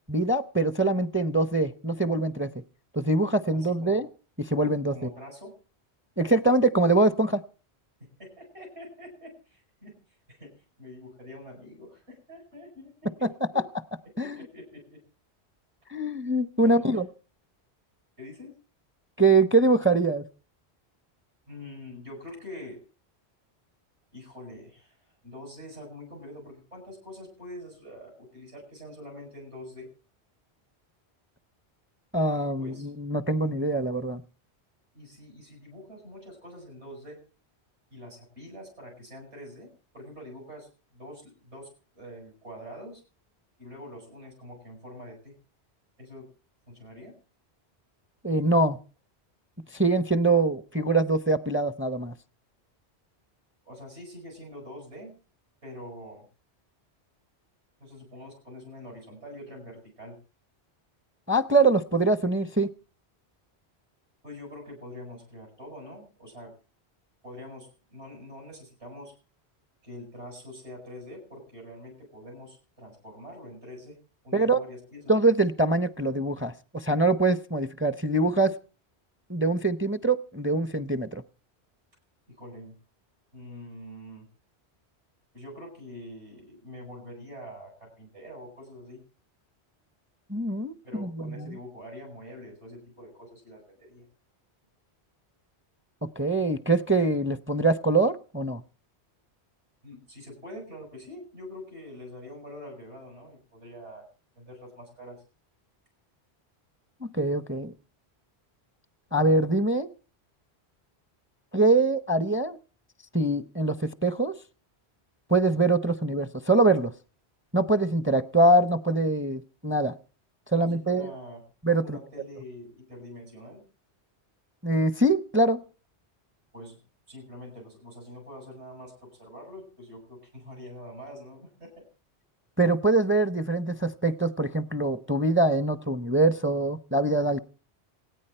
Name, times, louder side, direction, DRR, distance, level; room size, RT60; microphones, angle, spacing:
voice 1, 0.1-2.5 2.9-4.1 4.4-5.0 6.2-7.4 13.2-13.3 14.2-14.4 15.9-17.1 19.2-20.2 32.1-34.2 48.2-48.8 49.7-52.1 61.3-62.7 74.3-74.6 75.1-78.5 79.3-81.2 90.3-91.5 96.0-98.6 107.0-107.7 109.1-109.9 111.5-112.6 113.1-114.3 115.3-116.9 117.5-119.9 120.5-121.1 121.6-122.0 124.6-125.6 132.6-137.4, right 2 dB, 15° right, 12 dB, 0.5 m, -23 dB
voice 2, 3.5-4.0 4.9-5.5 8.2-9.9 10.3-10.5 10.8-13.3 14.2-15.0 16.6-17.0 18.2-18.5 21.5-22.8 24.1-29.9 32.6-32.9 34.9-37.2 37.9-43.0 43.6-45.3 46.0-46.3 46.7-47.1 53.6-55.1 55.6-56.2 57.8-60.2 64.2-66.5 67.2-69.1 69.8-74.0 74.2-75.1 82.4-82.7 83.3-84.3 85.3-89.0 90.8-94.0 99.8-104.1 104.3-105.2 120.5-121.4 121.8-123.6 126.5-126.8 127.1-131.8, left 1 dB, 85° right, 1 dB, 8.4 m, -45 dB
27.0 x 9.5 x 4.4 m, 0.36 s
omnidirectional pair, 1.1 m